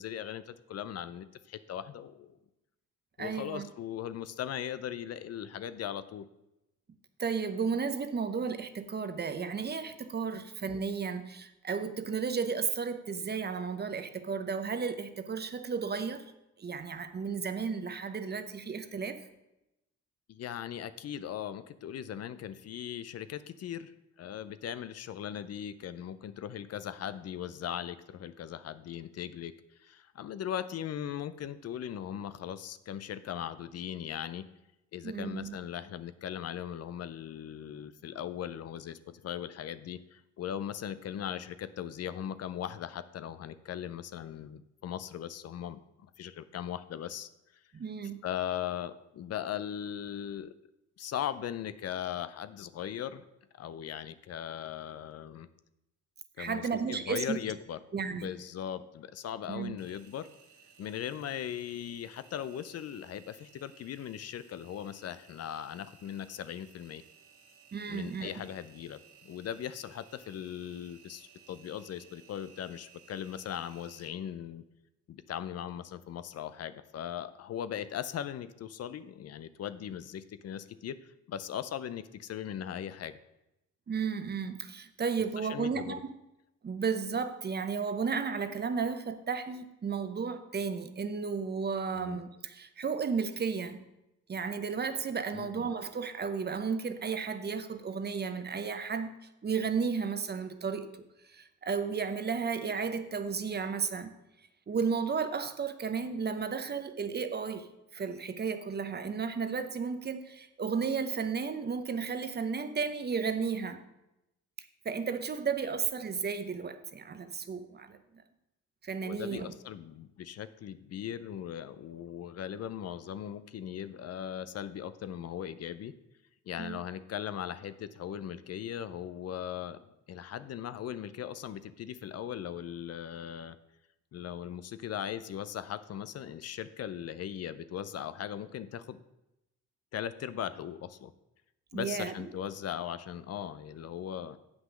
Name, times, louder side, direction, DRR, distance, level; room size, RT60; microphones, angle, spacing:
voice 1, 0.0-2.4 3.2-6.3 20.3-29.5 29.8-34.4 34.9-45.8 46.2-47.3 48.2-50.5 51.0-53.2 53.5-55.5 56.4-56.6 56.9-57.8 58.1-60.3 60.8-67.0 67.9-74.6 75.1-83.2 85.4-86.0 91.9-92.2 95.3-95.7 119.0-125.9 126.5-129.8 130.1-133.6 134.1-139.0 139.9-141.1 141.7-144.4, left 10 dB, 55° left, 13 dB, 0.5 m, -39 dB
voice 2, 3.2-3.7 7.2-16.2 16.6-19.2 35.0-35.6 47.7-48.2 56.4-57.4 57.9-58.3 59.5-59.7 67.7-68.3 83.9-86.1 86.6-93.8 94.3-99.1 99.4-104.1 104.7-113.8 114.8-118.0 118.8-119.5 126.6-126.8 141.7-142.1, right 5 dB, 35° right, 10 dB, 0.8 m, -33 dB
Engine, 59.8-74.1, right 6 dB, 75° right, 1.5 m, -59 dB
7.7 x 6.1 x 6.2 m, 0.90 s
cardioid pair, 90°, 30 cm